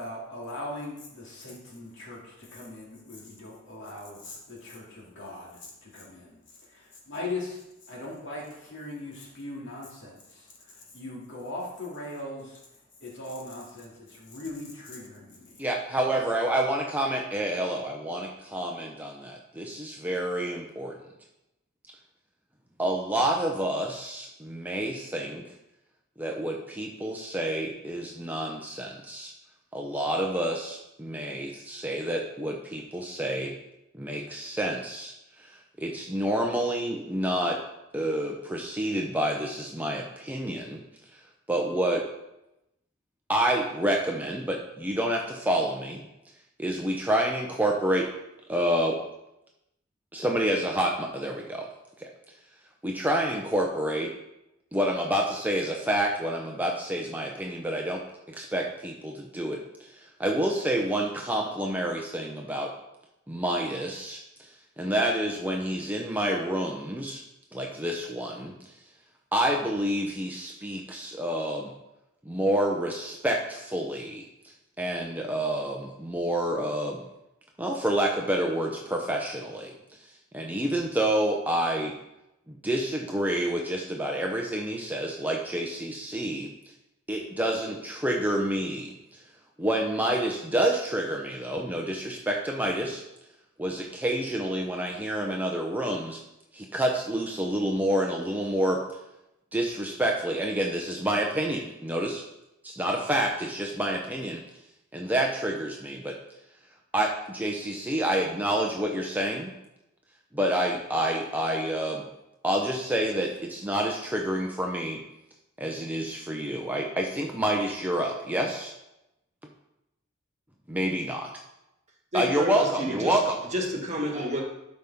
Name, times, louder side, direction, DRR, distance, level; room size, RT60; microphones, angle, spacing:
voice 1, 0.0-6.4 6.7-7.6 7.9-10.5 10.9-12.6 13.0-15.5, left 2 dB, 60° left, -3 dB, 2.5 m, -39 dB
voice 2, 15.6-21.0 22.8-25.5 26.2-29.3 29.7-33.5 33.9-37.6 37.9-40.8 41.5-42.0 43.3-46.0 46.6-48.1 48.5-49.0 50.1-51.7 52.0-52.1 52.8-54.1 54.7-62.7 63.3-67.2 67.5-68.6 69.3-71.7 72.3-74.2 74.8-77.1 77.6-79.8 80.0-81.9 82.5-86.5 87.1-89.2 89.6-93.0 93.6-96.2 96.5-98.8 99.5-102.2 102.6-104.4 104.9-106.2 106.9-109.5 110.3-112.0 112.4-115.0 115.6-118.7 120.7-121.3 122.1-123.4, right 1 dB, 10° right, 0 dB, 0.7 m, -28 dB
voice 3, 122.1-123.2 123.5-124.4, equal, 35° right, 0 dB, 1.6 m, -29 dB
12.0 x 5.3 x 3.6 m, 0.90 s
head